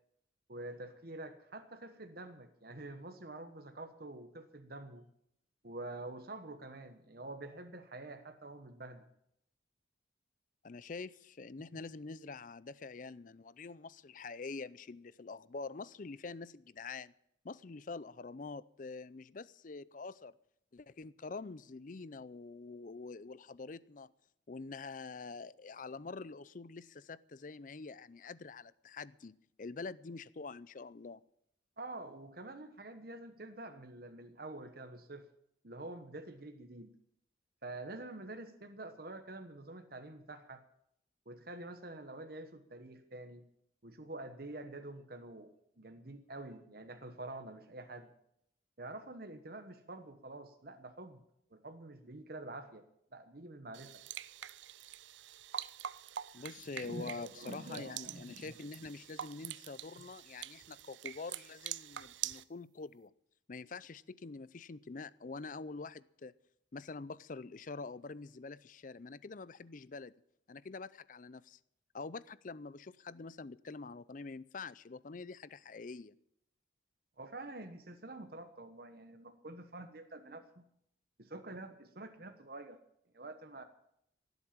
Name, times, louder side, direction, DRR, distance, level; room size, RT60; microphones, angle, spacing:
voice 1, 0.5-5.0 5.6-9.1 31.8-35.3 35.6-36.9 37.6-40.6 41.3-43.4 43.8-48.1 48.8-51.2 51.5-52.9 53.1-54.0 56.8-58.9 77.2-80.7 81.2-82.8 83.1-83.6, right 2 dB, 55° right, 7 dB, 1.2 m, -47 dB
voice 2, 10.6-17.1 17.4-20.3 20.7-24.1 24.5-31.2 56.3-63.1 63.5-66.3 66.7-70.1 70.5-71.6 71.9-76.1, left 4 dB, 45° left, 19 dB, 0.5 m, -46 dB
sound 1, 53.7-62.4, right 11 dB, 85° right, 0.5 m, -45 dB
17.5 x 8.1 x 8.8 m, 0.75 s
head